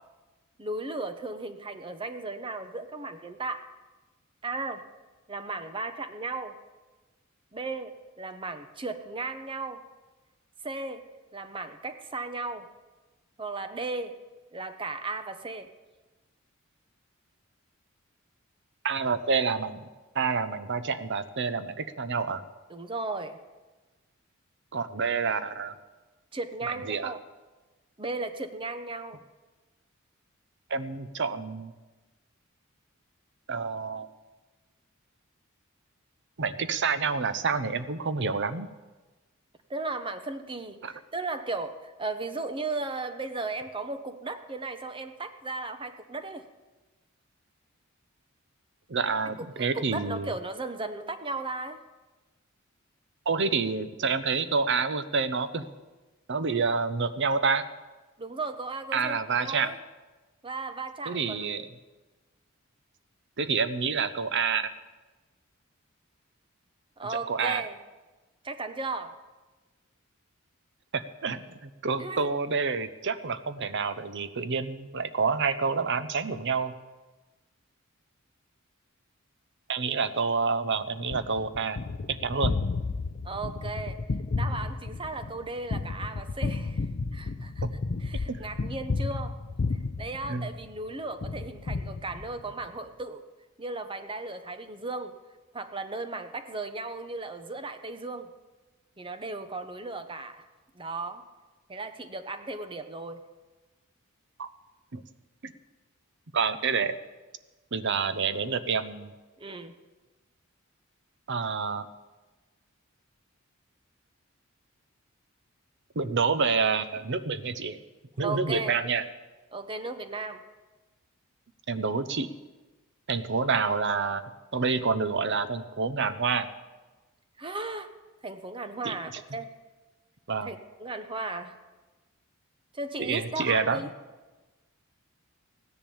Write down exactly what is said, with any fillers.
Núi lửa thường hình thành ở ranh giới nào giữa các mảng kiến tạo? A. Là mảng va chạm nhau. B. Là mảng trượt ngang nhau. C. Là mảng cách xa nhau. Hoặc là D. Là cả A và C. A và C là mảng A là mảng va chạm và C là mảng cách xa nhau à? Đúng rồi. Còn B là trượt ngang nhau. B là trượt ngang nhau. Em chọn uh, mảng cách xa nhau là sao nhỉ? Em cũng không hiểu lắm. Tức là mảng phân kỳ. Tức là kiểu uh, ví dụ như uh, bây giờ em có một cục đất như này, xong em tách ra là hai cục đất ấy. Dạ cục, thế cục thì đất nó kiểu nó dần dần nó tách nhau ra ấy. Ô thế thì sao em thấy câu A câu C nó nó bị uh, ngược nhau ta? Đúng rồi, câu A câu C. A là va chạm. Va va chạm. Thế thì còn... thế thì em nghĩ là câu A. Ok. Câu A. Chắc chắn chưa? câu câu đây là chắc là không thể nào, tại vì tự nhiên lại có hai câu đáp án trái ngược nhau. Em nghĩ là câu vào em nghĩ là câu A chắc chắn luôn. Ok, đáp án chính xác là câu D là cả A và C. Ngạc nhiên chưa? Đấy á, tại vì núi lửa có thể hình thành ở cả nơi có mảng hội tụ như là vành đai lửa Thái Bình Dương, hoặc là nơi mảng tách rời nhau như là ở giữa Đại Tây Dương, thì nó đều có núi lửa cả. Đó, thế là chị được ăn thêm một điểm rồi. Vâng, thế để bây giờ để đến lượt em. Ừ. À, mình đố về nước mình nha chị. Nước, okay. nước Việt Nam nha. Ok, nước Việt Nam. Em đố chị thành phố nào là trong đây còn được gọi là thành phố ngàn hoa? Thành phố ngàn hoa à? Ê, vâng. Thành phố ngàn hoa à? Cho chị, chị list chị ra.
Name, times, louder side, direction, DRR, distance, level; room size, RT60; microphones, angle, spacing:
voice 1, 0.6-3.6 4.4-4.9 5.3-6.5 7.5-9.8 10.6-11.0 11.3-12.7 13.4-14.2 14.5-15.7 22.7-23.4 26.3-27.2 28.0-29.2 39.7-46.5 49.5-51.8 58.2-59.8 60.4-61.6 67.0-67.8 68.4-69.1 72.0-72.3 83.2-84.0 84.3-86.8 87.1-87.6 88.0-89.3 90.0-93.2 93.6-95.1 95.5-98.3 99.0-100.4 100.7-101.2 101.7-103.2 109.4-109.7 118.2-118.8 119.5-120.4 127.4-127.9 128.2-129.5 130.4-131.6 132.7-133.9, right 3 dB, 25° right, 9 dB, 0.9 m, -36 dB
voice 2, 18.8-19.8 20.1-22.4 24.7-25.7 26.9-27.1 30.7-31.7 33.5-34.1 36.4-38.7 40.8-40.9 48.9-50.3 53.3-55.7 56.3-57.7 58.9-59.7 61.1-61.7 63.4-64.7 67.1-67.6 70.9-76.7 79.7-81.8 82.1-82.6 87.6-87.7 88.3-88.4 90.3-90.5 104.4-104.5 104.9-105.0 105.4-105.5 106.3-107.0 107.7-109.1 111.3-111.9 116.0-117.8 118.2-119.0 121.7-122.3 123.1-124.2 124.5-126.5 128.8-129.0 130.3-130.5 133.0-133.8, right 5 dB, 60° right, 12 dB, 0.8 m, -28 dB
Gunshot gunfire, 81.1-90.8 91.2-92.6, left 3 dB, 50° left, 0.5 m, -32 dB
15.5 x 10.5 x 7.1 m, 1.2 s
head